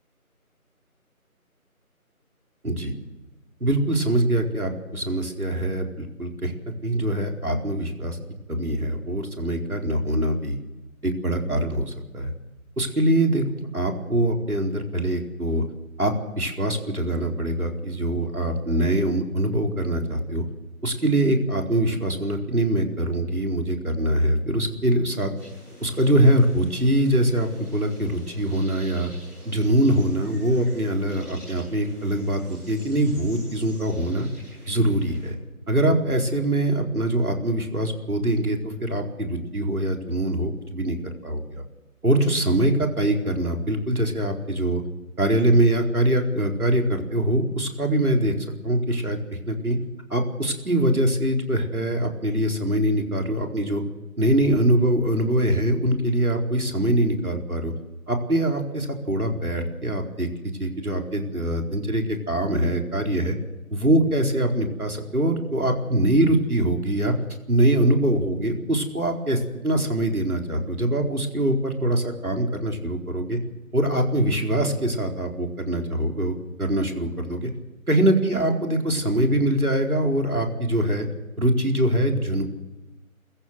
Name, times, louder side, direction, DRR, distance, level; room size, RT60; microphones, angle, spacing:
voice 1, 3.6-8.2 8.5-10.6 11.0-12.3 12.8-13.4 13.7-15.6 16.0-20.4 20.8-25.3 25.8-29.1 29.4-34.3 34.7-35.3 35.7-41.6 42.0-44.8 45.2-48.3 48.6-49.2 49.5-49.8 50.1-53.8 54.2-57.7 58.1-63.4 63.7-67.1 67.5-73.4 73.7-77.5 77.9-81.1 81.4-82.4, right 1 dB, 80° right, 2 dB, 4.5 m, -23 dB
sound 1, 25.3-35.3, equal, ahead, 6.7 m, -48 dB
24.0 x 14.5 x 7.9 m, 1.1 s
figure-of-eight pair, 175°, 44 cm